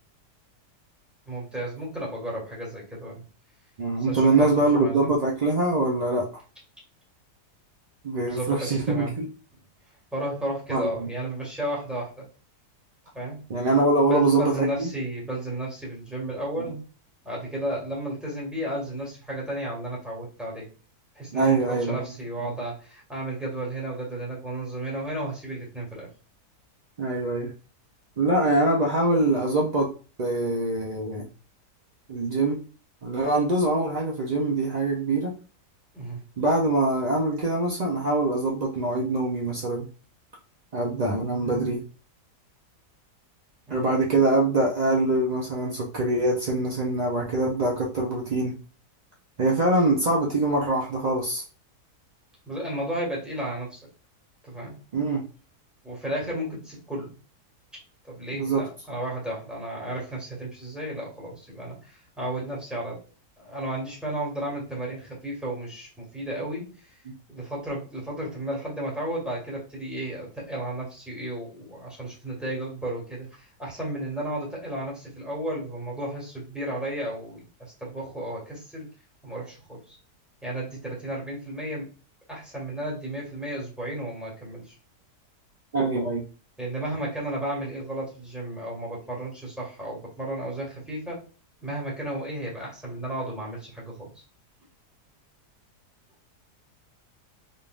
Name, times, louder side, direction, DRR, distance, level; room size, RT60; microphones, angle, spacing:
voice 1, 1.2-3.2 4.0-5.1 8.2-9.1 10.1-12.3 13.1-13.4 14.0-16.8 17.2-20.7 21.1-26.1 35.9-36.2 43.7-43.8 52.4-53.8 54.4-54.8 55.8-57.2 58.0-63.0 63.4-66.7 67.3-78.9 79.2-80.0 80.4-81.9 82.3-84.7 86.6-91.2 91.6-94.1, right 1 dB, ahead, -4 dB, 1.7 m, -33 dB
voice 2, 3.8-6.3 8.0-9.2 10.7-11.1 13.5-14.9 16.6-16.7 21.3-22.1 27.0-27.5 28.2-29.9 30.2-31.3 32.1-32.6 33.0-35.3 36.4-39.9 40.7-41.8 43.7-48.5 49.4-51.4 54.9-55.2 58.4-58.6 85.7-86.2, right 2 dB, 60° right, -1 dB, 0.4 m, -24 dB
4.2 x 3.4 x 2.5 m, 0.36 s
omnidirectional pair, 1.8 m